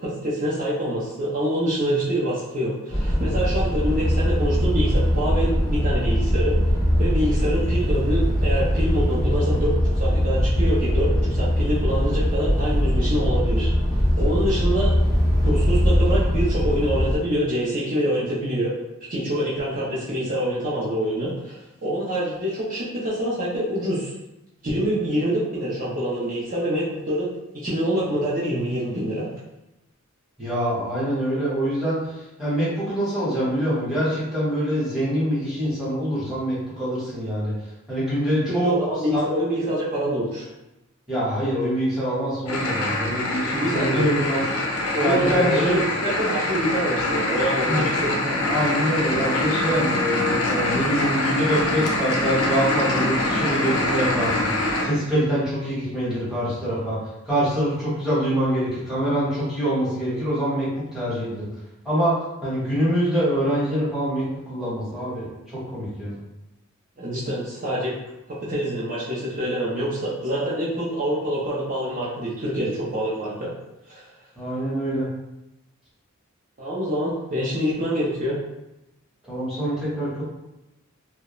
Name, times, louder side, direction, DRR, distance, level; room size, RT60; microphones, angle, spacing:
voice 1, 0.0-6.6 7.0-13.7 14.2-15.0 15.4-18.7 19.1-24.1 24.6-27.3 27.5-29.3 38.5-40.5 43.6-44.1 44.9-48.2 67.0-67.9 68.3-73.5 73.9-74.0 76.6-78.4, equal, 40° right, -8 dB, 0.5 m, -26 dB
sound 1, 2.9-17.2, equal, 20° left, 0.5 m, -21 dB
voice 2, 30.4-32.0 32.4-37.5 37.9-38.7 39.1-39.2 41.1-44.4 45.0-45.8 47.7-47.8 48.2-57.0 57.3-61.4 61.8-62.1 62.4-65.3 65.5-66.2 74.4-75.1 79.3-80.2, equal, 5° right, -10 dB, 0.8 m, -24 dB
sound 2, 42.5-54.8, left 1 dB, 85° left, 0.5 m, -24 dB
2.3 x 2.0 x 2.9 m, 0.94 s
head